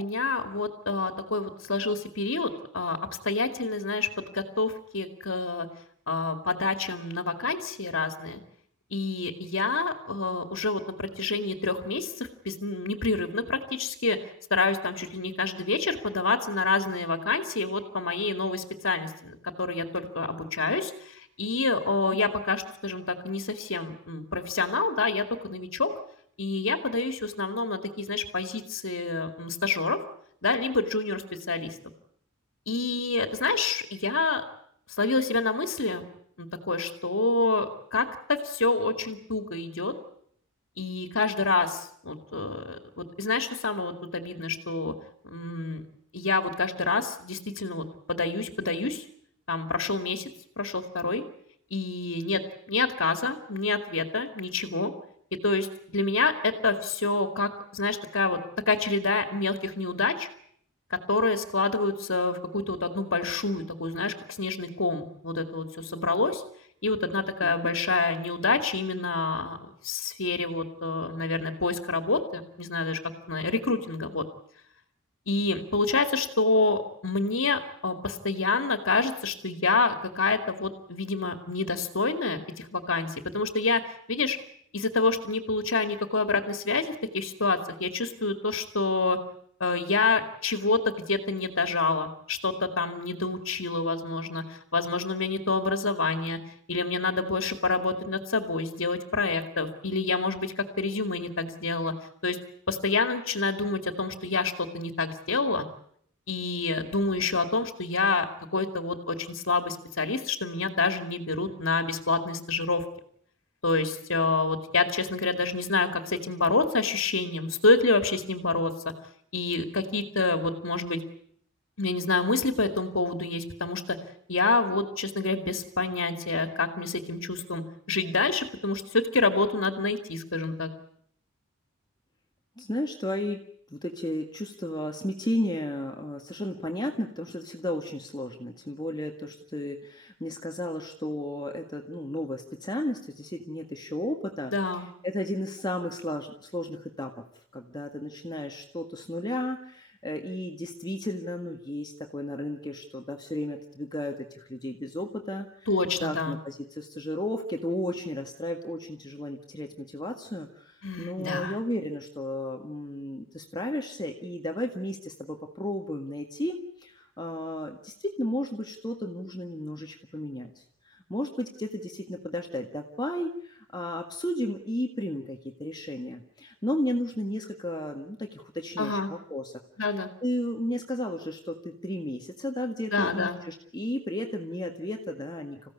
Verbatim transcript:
У меня вот, а, такой вот сложился период, а, обстоятельной, знаешь, подготовки к, а, подачам на вакансии разные. И я, а, уже вот на протяжении трех месяцев без н непрерывно практически стараюсь там чуть ли не каждый вечер подаваться на разные вакансии вот по моей новой специальности, на которой я только обучаюсь. И, о, я пока что, скажем так, не совсем, м, профессионал, да, я только новичок. И я подаюсь в основном на такие, знаешь, позиции, м, стажеров, да, либо джуниор-специалистов. И ты знаешь, я словила себя на мысли, м, такой, что как-то все очень туго идет. И каждый раз вот, э, вот и знаешь, что самое вот тут обидное, что, м, я вот каждый раз действительно вот подаюсь, подаюсь, там прошел месяц, прошел второй, и нет ни отказа, ни ответа, ничего. И то есть для меня это все как, знаешь, такая вот такая череда мелких неудач, которые складываются в какую-то вот одну большую, такую, знаешь, как снежный ком. Вот это вот все собралось. И вот одна такая большая неудача именно в сфере вот, э, наверное, поиска работы, не знаю даже, как это на рекрутинга, вот. И получается, что мне, а, постоянно кажется, что я какая-то вот, видимо, недостойная этих вакансий, потому что я, видишь, из-за того, что не получаю никакой обратной связи в таких ситуациях, я чувствую то, что, э, я чего-то где-то не дожала, что-то там не доучила, возможно. Возможно, у меня не то образование, или мне надо больше поработать над собой, сделать проектов, или я, может быть, как-то резюме не так сделала. То есть постоянно начинаю думать о том, что я что-то не так сделала, и думаю еще о том, что я какой-то вот очень слабый специалист, что меня даже не берут на бесплатные стажировки. То есть, э, вот я, честно говоря, даже не знаю, как с этим бороться ощущением, стоит ли вообще с ним бороться, и какие-то вот, может быть, я не знаю, мысли по этому поводу есть, потому что я вот, честно говоря, без понятия, как мне с этим чувством жить дальше, потому что все-таки работу надо найти, скажем так. Ты знаешь, твои вот эти чувства смятения а, совершенно понятны, потому что это всегда очень сложно. Тем более то, что ты мне сказала, что это ну, новая специальность, то есть действительно нет еще опыта. Да, Это один из самых слаж- сложных этапов, когда ты начинаешь что-то с нуля, э, и действительно, ну, есть такое на рынке, что да, все время отодвигают этих людей без опыта, точно, так на да. позицию стажировки. Это очень расстраивает, очень тяжело не потерять мотивацию. Но я Да. уверена, что м, ты справишься, и давай вместе с тобой попробуем найти. а, Действительно, может быть, что-то нужно немножечко поменять. Может быть, где-то действительно подождать. Давай а, обсудим и примем какие-то решения. Но мне нужно несколько ну, таких уточняющих Ага. вопросов. Да-да. Ты мне сказал уже, что ты три месяца, да, где-то Да, да. ищешь, и при этом ни ответа, да, никак-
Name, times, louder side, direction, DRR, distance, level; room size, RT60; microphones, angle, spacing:
voice 1, 0.0-3.0 3.2-5.7 6.1-8.4 8.9-14.2 14.5-25.9 26.4-30.0 30.4-31.2 31.5-31.7 32.7-34.4 35.0-36.0 36.4-37.7 37.9-39.9 40.8-44.9 45.3-45.8 46.1-47.8 48.1-49.0 49.5-50.3 50.6-51.2 51.7-52.4 52.7-54.9 55.4-58.4 58.7-60.3 61.1-66.4 66.8-69.6 69.8-73.0 73.3-74.2 75.3-83.8 84.1-84.4 84.7-89.2 89.6-96.4 96.7-101.9 102.2-102.4 102.7-105.7 106.3-108.3 108.5-112.8 113.6-118.7 119.3-121.0 121.8-124.0 124.3-127.6 127.9-130.7 144.5-144.9 155.7-156.4 160.8-161.5 178.8-179.1 179.8-180.1 182.9-183.4, left 3 dB, 80° left, 8 dB, 2.3 m, -27 dB
voice 2, 21.9-22.2 67.4-67.8 132.6-133.4 133.7-147.1 147.5-155.7 156.0-179.5 179.8-185.7, left 1 dB, 20° left, 3 dB, 1.7 m, -34 dB
27.5 x 16.0 x 9.6 m, 0.66 s
head